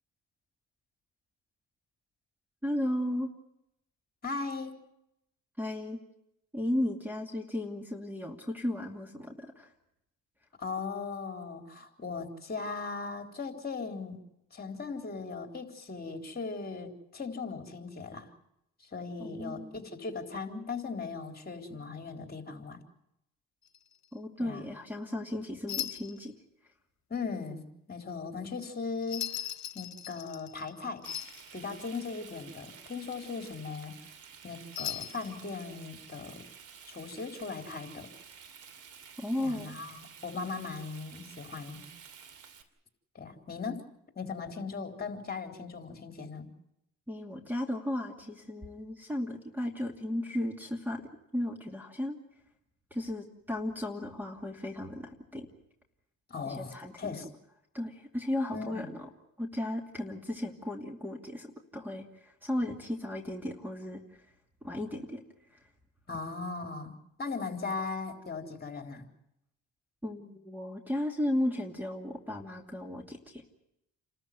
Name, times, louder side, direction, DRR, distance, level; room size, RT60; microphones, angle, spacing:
voice 1, 2.6-3.3 5.6-6.0 6.5-9.7 19.2-19.7 24.1-26.3 39.2-39.8 47.1-52.2 52.9-55.5 56.5-57.1 57.7-59.1 59.4-64.0 64.6-65.2 65.5-65.7 70.0-73.4, left 1 dB, 5° right, 4 dB, 2.5 m, -35 dB
voice 2, 4.2-4.8 10.6-14.2 14.5-18.3 18.8-22.8 24.4-24.6 27.1-31.0 31.5-33.9 34.4-36.5 36.8-38.1 39.4-41.9 43.1-43.9 44.2-46.5 56.3-57.3 58.5-58.9 66.1-69.1, left 4 dB, 30° left, 4 dB, 3.8 m, -38 dB
sound 1, 23.7-24.0 25.7-26.3 29.0-30.7 31.0-31.5 34.7-35.3, left 10 dB, 65° left, 0.9 m, -38 dB
Frying (food), 31.0-42.6, right 7 dB, 85° right, 2.7 m, -51 dB
29.0 x 13.5 x 9.5 m, 0.81 s
cardioid pair, 90°, 30 cm